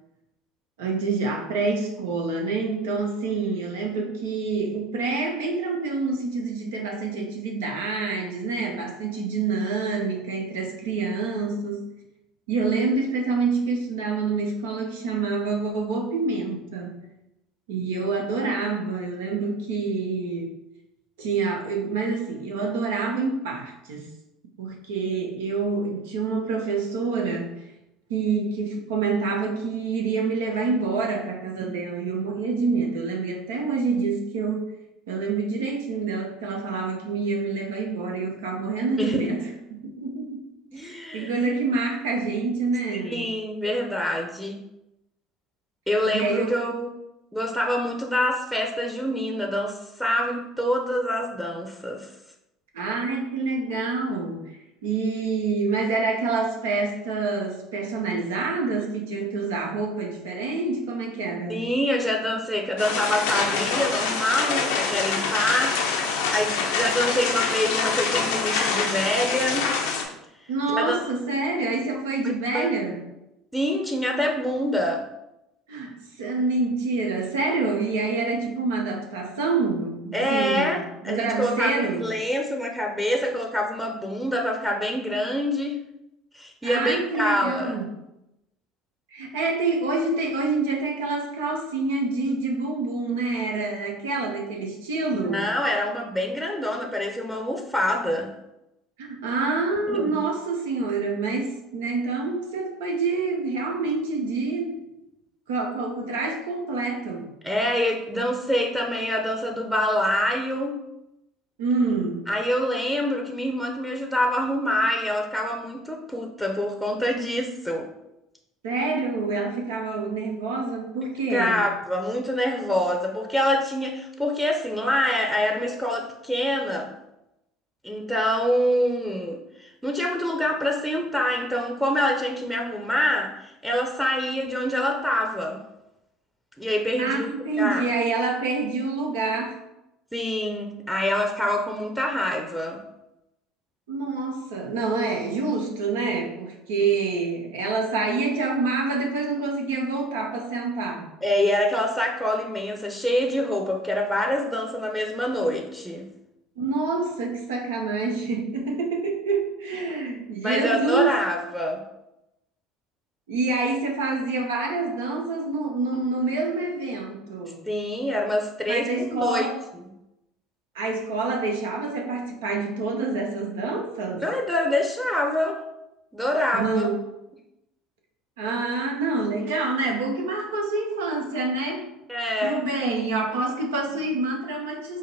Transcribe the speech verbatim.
Antes de a pré-escola, né? Então, assim, eu lembro que o pré é bem tranquilo no sentido de ter bastante atividades, né? Bastante dinâmica entre as crianças. E eu lembro especialmente que eu estudava numa escola que chamava Vovô Pimenta. E eu adorava. Eu lembro que tinha, eu- mas assim, eu adorava em partes, porque eu, eu tinha uma professora que, que comentava que iria me levar embora para casa dela e eu morria de medo. Eu lembro e até hoje disso que eu, eu lembro direitinho dela, porque ela falava que me ia me levar embora e eu ficava morrendo de medo. Tem coisa que marca a gente, né? Sim, verdade. Eu E aí lembro que eu, eu gostava muito das festas juninas, dançava em todas as danças. ai, que legal! E, mas era aquelas festas personalizadas que tinham que usar roupa diferente? Como é que era? Sim, eu já dancei, que eu dançava quadrilha normal, né, que é aquela em par. Aí já dancei uma vez, uma foi como vestido de velha. Já Nossa, dancei, sério? Aí você foi de velha? sim, tinha até bunda. Sé- Mentira, sério? E aí era tipo uma adaptação? É, Assim, a um gente colocava uns travesseiro? lenços na cabeça, colocava uma bunda pra ficar bem grande. E a Ah, que bengala. legal. É, tem, hoje, tem, hoje em dia tem aquelas calcinhas de, de bumbum, né? Era aquela daquele estilo? Não, era uma bem grandona, parecia uma almofada. Ah, nossa senhora, mas, né, então você foi de, realmente de, com, com o traje completo. É, e dancei também a dança do balaio. Hum. Aí eu lembro que minha irmã que me ajudava a arrumar e ela ficava muito puta por conta disso. Sério? Ela ficava nervosa? Por quê? Ficava muito nervosa, porque ela tinha, porque assim, lá é- era uma escola pequena. Então, não tinha muito lugar para sentar. Então, como ela tinha que me arrumar, ela saía de onde ela estava. E aí Ah, perdia o entendi. lugar. Aí ela perdia o lugar. Sim, aí ela ficava com muita raiva. Nossa, não é justo, né? Porque ela saía, te arrumava, depois não conseguia voltar para sentar. É, e era aquela sacola imensa, cheia de roupa, porque era várias danças na mesma noite. Nossa, que sacanagem. Mas eu Jesus! adorava. E aí você fazia várias danças no, no, no mesmo evento. Sim, eram umas Mas três a por escola, noite. a escola deixava você participar de todas essas danças? Ai, eu deixava. Adorava. Não. Ah, não, legal, né? Bom que marcou sua infância, né? Pro É. bem. Eu aposto que para sua irmã traumatizou.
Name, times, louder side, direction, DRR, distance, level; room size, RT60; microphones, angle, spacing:
voice 1, 0.8-11.9 12.5-16.9 17.7-20.5 21.2-24.1 24.6-27.6 28.1-34.6 35.1-40.4 40.7-43.2 46.0-46.5 52.7-61.7 70.5-73.1 75.7-82.1 86.6-88.0 89.1-95.4 99.0-104.8 105.5-107.3 111.6-112.2 118.6-121.7 137.0-139.6 143.9-151.1 156.6-161.2 163.3-167.6 168.7-169.6 170.7-174.2 176.5-177.0 178.4-181.9 182.4-185.0, right 3 dB, 80° right, 2 dB, 0.9 m, -27 dB
voice 2, 40.7-41.3 43.1-44.6 45.9-46.9 47.3-52.1 61.5-69.7 70.7-71.0 72.5-72.7 73.5-75.0 80.1-85.8 86.3-87.8 95.1-98.3 99.9-100.2 107.4-110.8 112.3-117.9 121.3-126.9 127.8-135.6 136.6-137.3 137.6-137.8 140.1-142.8 151.2-156.1 160.4-161.8 167.7-169.5 174.2-175.6 176.1-176.9 182.1-182.7, left 1 dB, 5° right, 1 dB, 0.7 m, -26 dB
sound 1, 62.8-70.0, left 5 dB, 80° left, 0.6 m, -25 dB
5.0 x 2.1 x 4.1 m, 0.88 s
hypercardioid pair, 75°, 0 cm